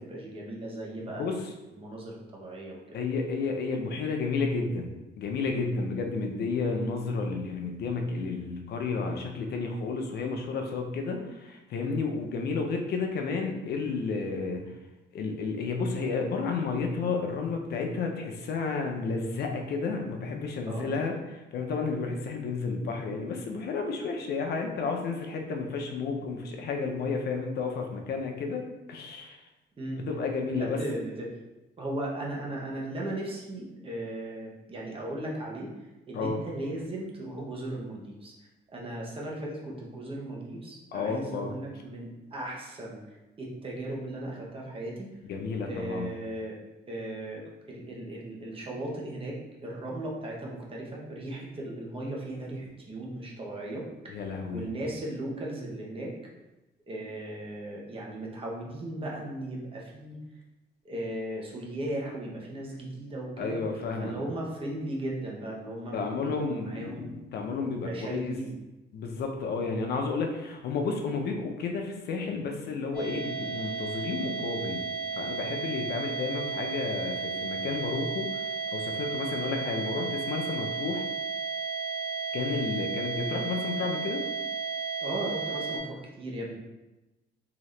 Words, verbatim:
هيبقى شيء جميل ده زي بقى بص، المناظر الطبيعية وكده. هي هي هي البحيرة جميلة جدا، جميلة جدا بجد، مدية نظرة لل- يعني مدية مك- للقرية شكل تاني خالص، وهي مشهورة بسبب كده. فاهمني؟ وجميلة. وغير كده كمان ال ال ال هي بص، هي عبارة عن ميتها، الرملة بتاعتها تحسها ملزقة كده، ما بحبش اه. انزلها. فاهم؟ طبعا اللي بيروح الساحل بينزل البحر يعني، بس البحيرة مش وحشة، هي حاجة انت لو عاوز تنزل حتة ما فيهاش موج وما فيهاش اي حاجة، المية فاهم انت واقفة في مكانها كده، امم. بتبقى جميلة. لا بت... بس بت... هو انا انا انا اللي انا نفسي آه يعني اقول لك عليه ان انت اه لازم تروح جزر المالديفز. انا السنه اللي فاتت كنت في جزر المالديفز، اه عايز اه اقول لك من احسن التجارب اللي انا اخدتها في حياتي. جميلة طبعا. آه آه ال ال ال الشواطئ هناك الرمله بتاعتها مختلفه، ريحه ال- الميه فيها ريحه يود مش طبيعيه. يا لهوي. والناس اللوكالز اللي هناك آه، يعني متعودين بقى ان يبقى في آه، سياح ويبقى في ناس جديدة وكده. ايوه فاللي فاهمك. هم فريندلي جدا بقى، اللي هم بتخرج تعاملهم معاهم تعاملهم بيبقى تعيش لايف فري. كويس. بالظبط اه، يعني انا عاوز اقول لك، هم بص هم بيبقوا كده في الساحل، بس اللي هو ايه، بيبقوا منتظرين مقابل. فانا بحب اللي يتعامل دايما في حاجه، في, في مكان بروحه او سافرته. مثلا اقول لك حاجه، لما روحت مرسى مطروح، كان ال... كانت جت رحت مرسى مطروح قبل كده. اه، رحت مرسى مطروح كتير يا ابني.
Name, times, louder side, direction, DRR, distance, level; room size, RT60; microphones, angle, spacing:
voice 1, 0.0-1.2 1.7-3.0 5.5-5.7 11.8-12.0 20.7-20.9 29.8-30.2 30.5-31.3 31.8-35.7 36.1-45.1 45.6-46.6 46.9-53.9 54.5-56.1 56.9-60.2 60.8-63.6 64.0-67.1 67.8-68.5 85.0-86.6, right 1 dB, 30° right, -3 dB, 1.0 m, -37 dB
voice 2, 1.0-1.4 2.9-4.9 5.2-14.6 15.1-29.4 30.1-30.8 36.1-36.4 40.9-41.5 45.3-46.1 54.1-54.6 63.4-64.2 65.9-68.4 68.9-74.8 75.1-78.4 78.7-81.0 82.3-84.2, left 4 dB, 70° left, 3 dB, 0.6 m, -31 dB
sound 1, 72.9-85.8, right 5 dB, 60° right, 1.3 m, -33 dB
3.9 x 2.8 x 3.2 m, 1.0 s
cardioid pair, 135°, 18 cm